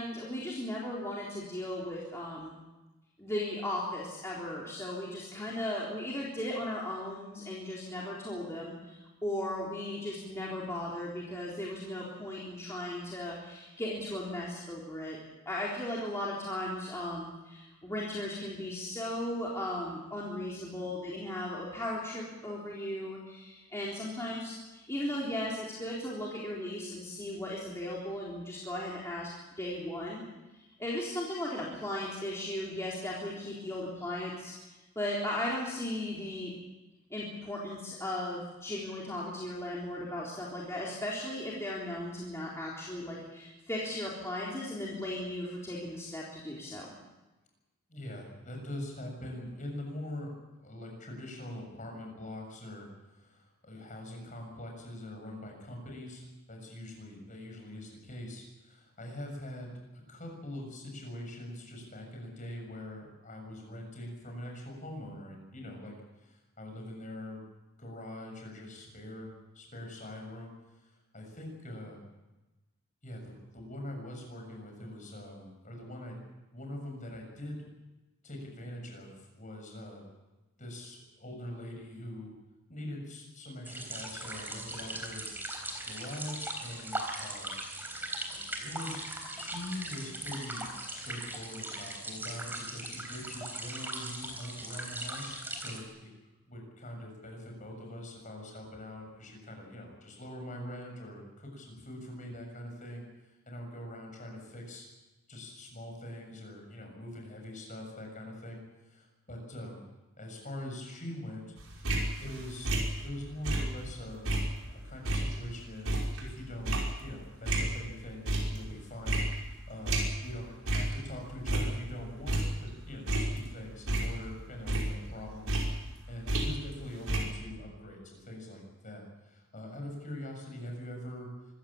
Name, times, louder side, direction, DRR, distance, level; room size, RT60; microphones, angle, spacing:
voice 1, 0.0-2.5 3.2-15.2 15.5-29.3 29.6-30.2 30.5-36.5 37.1-46.9, left 1 dB, 15° left, -5 dB, 3.7 m, -37 dB
voice 2, 47.9-50.4 50.6-67.4 67.8-72.0 73.0-76.2 76.5-77.7 78.2-80.0 80.6-82.3 82.7-89.1 89.3-96.1 96.5-104.9 105.3-109.8 110.2-114.3 114.6-125.7 126.1-131.3, left 1 dB, 35° left, 2 dB, 7.2 m, -43 dB
sound 1, 83.7-95.8, right 1 dB, 10° right, 3.7 m, -39 dB
sound 2, 111.6-114.0 114.3-117.9 118.3-118.7 119.1-120.4 120.7-121.0 121.3-122.7 123.1-124.4 124.7-126.8 127.1-127.2, right 1 dB, 85° right, 5.6 m, -32 dB
24.5 x 15.0 x 8.8 m, 1.1 s
head